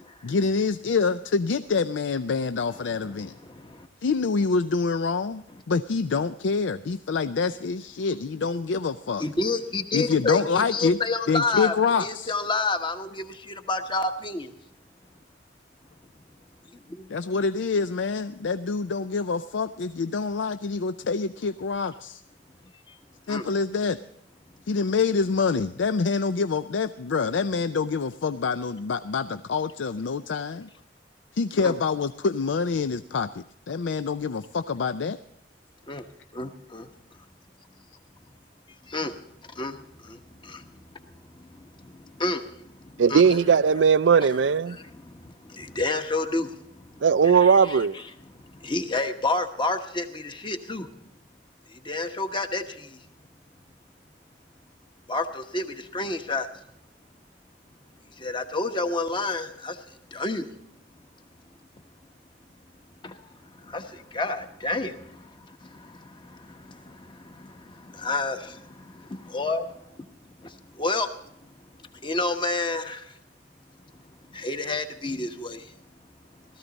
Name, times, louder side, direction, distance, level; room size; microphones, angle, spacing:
voice 1, 0.2-3.3 4.0-9.3 9.9-11.0 11.3-12.4 17.1-22.2 23.3-24.0 24.7-30.7 31.3-35.2, left 5 dB, 80° left, 0.5 m, -26 dB
voice 2, 9.2-11.7 12.0-14.5 16.9-17.0 23.3-23.4 31.6-31.8 35.9-36.0 36.3-36.8 38.9-39.1 39.6-39.7 40.1-40.2 40.5-40.6 42.2-42.4 43.1-43.4 44.7-44.8 45.6-46.5 47.3-48.0 48.6-50.9 51.8-52.6 55.1-55.7 55.9-56.5 58.2-59.7 60.1-60.5 63.0-63.1 63.7-63.8 64.1-64.9 67.9-68.5 69.3-69.7 70.8-71.1 72.0-73.0 74.3-75.6, left 3 dB, 25° left, 1.1 m, -28 dB
voice 3, 43.0-44.8 47.0-48.0, right 6 dB, 85° right, 0.5 m, -18 dB
17.0 x 14.0 x 4.0 m
head